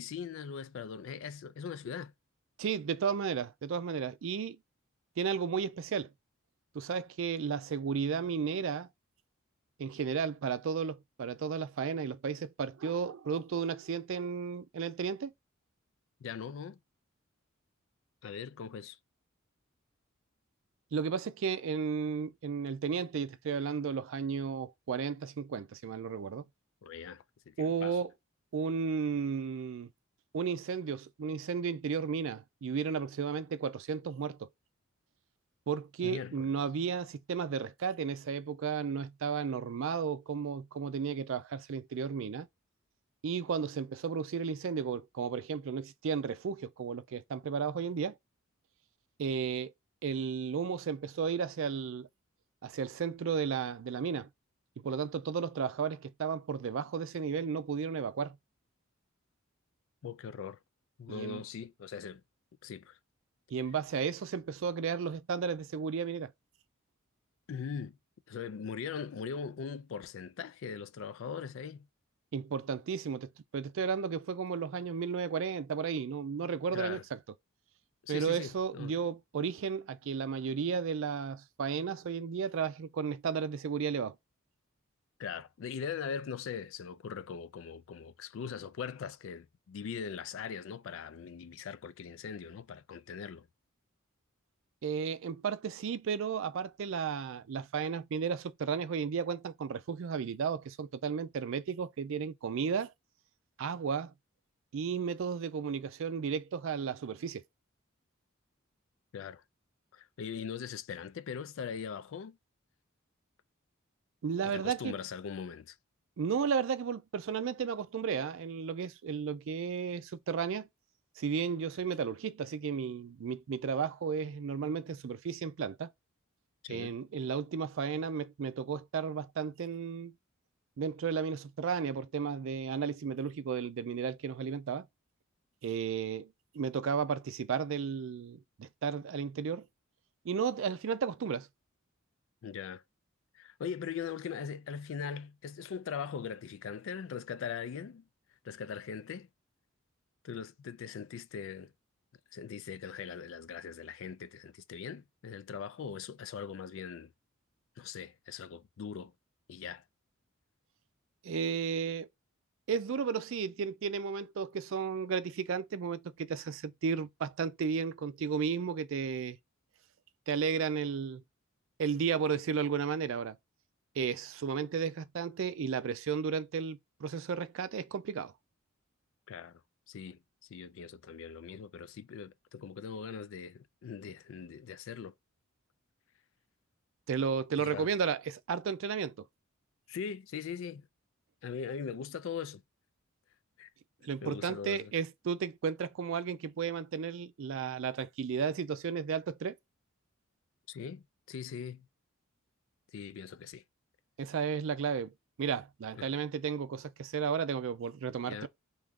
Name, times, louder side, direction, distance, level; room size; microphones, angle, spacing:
voice 1, 0.0-2.1 16.2-16.8 18.2-19.0 26.8-28.0 36.0-36.5 60.0-60.6 61.0-62.2 62.6-63.0 67.5-68.0 68.3-71.9 76.7-77.0 78.0-78.9 85.2-93.5 109.1-109.4 109.9-112.4 114.4-115.8 126.6-127.0 142.4-142.8 143.3-148.0 148.4-149.3 150.2-151.7 152.3-157.1 157.8-159.1 159.5-159.8 179.3-179.6 179.9-180.2 180.5-185.1 187.6-187.9 189.9-190.9 191.4-192.6 193.6-193.7 194.2-194.9 200.7-201.9 202.9-203.6 206.0-206.2 208.2-208.5, left 6 dB, 65° left, 0.3 m, -41 dB
voice 2, 2.6-4.6 5.2-6.1 6.7-8.9 9.8-15.3 20.9-26.4 27.6-28.1 28.5-29.9 30.3-34.5 35.7-42.5 43.2-48.1 49.2-49.7 50.0-52.1 52.6-54.3 54.8-58.4 61.1-61.4 63.5-66.3 72.3-77.2 78.1-84.2 94.8-102.9 103.6-104.1 104.7-107.4 114.2-115.0 116.2-120.7 121.2-125.9 126.7-130.1 130.8-134.9 135.6-139.6 140.2-141.5 161.2-162.1 162.7-169.4 170.3-171.2 171.8-173.4 174.0-178.3 187.1-189.1 194.0-199.6 204.2-208.5, right 6 dB, 65° right, 0.4 m, -33 dB
3.0 x 2.3 x 3.5 m
head